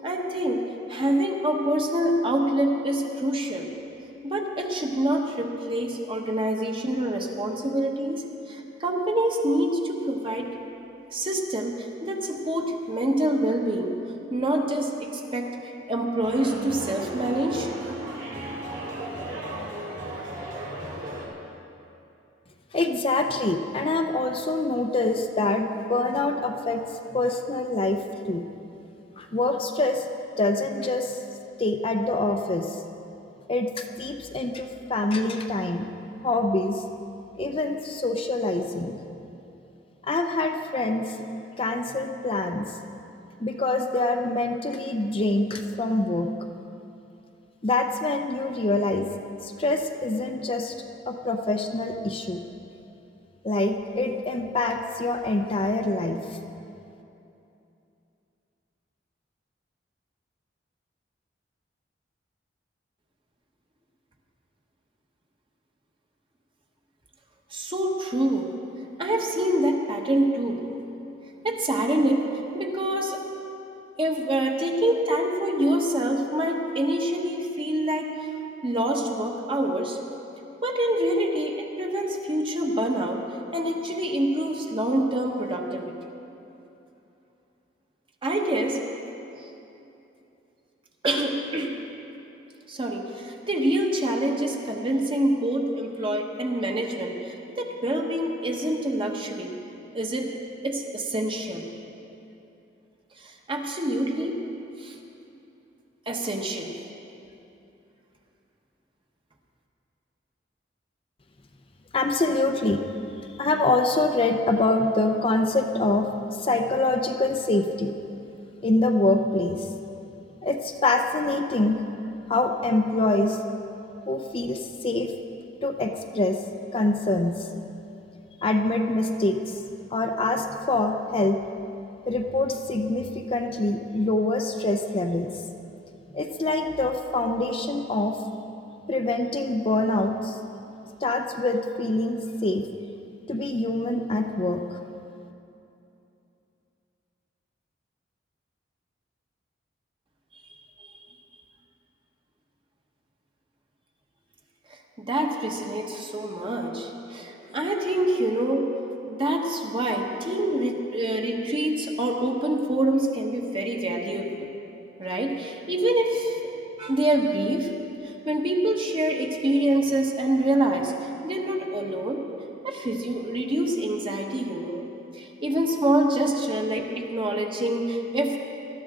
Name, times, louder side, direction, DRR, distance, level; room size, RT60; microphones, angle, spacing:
voice 1, 0.0-0.6 0.9-3.7 4.2-10.5 11.1-13.9 14.3-15.5 15.9-17.7 67.5-68.5 69.0-70.6 71.4-72.2 72.5-73.2 74.0-78.1 78.6-80.0 80.6-83.2 83.5-85.9 88.2-88.8 89.4-89.5 91.0-91.7 92.7-99.5 99.9-100.3 100.6-101.6 103.2-104.4 104.8-105.0 106.1-106.7 150.8-150.9 154.7-158.7 159.0-164.3 165.0-166.4 166.8-167.7 168.0-172.2 172.6-174.8 175.1-178.4, right 1 dB, 30° right, 2 dB, 1.2 m, -26 dB
sound 1, 16.2-21.3, right 1 dB, 50° right, 2.5 m, -35 dB
voice 2, 22.7-26.8 27.1-28.4 29.2-30.0 30.4-31.2 31.6-32.8 33.5-35.9 36.2-36.8 37.4-39.0 40.1-41.2 41.6-42.7 43.4-46.3 47.6-49.1 49.4-50.7 51.1-52.4 53.4-56.2 111.9-112.8 113.4-116.1 116.4-117.9 118.6-119.7 120.4-121.8 122.3-123.4 124.1-125.1 125.6-126.4 126.7-127.3 128.4-129.5 129.9-131.4 132.1-135.3 136.1-138.2 138.9-140.4 141.0-142.6 143.3-144.8, left 2 dB, 30° left, 5 dB, 0.6 m, -25 dB
19.5 x 13.0 x 3.7 m, 2.8 s
head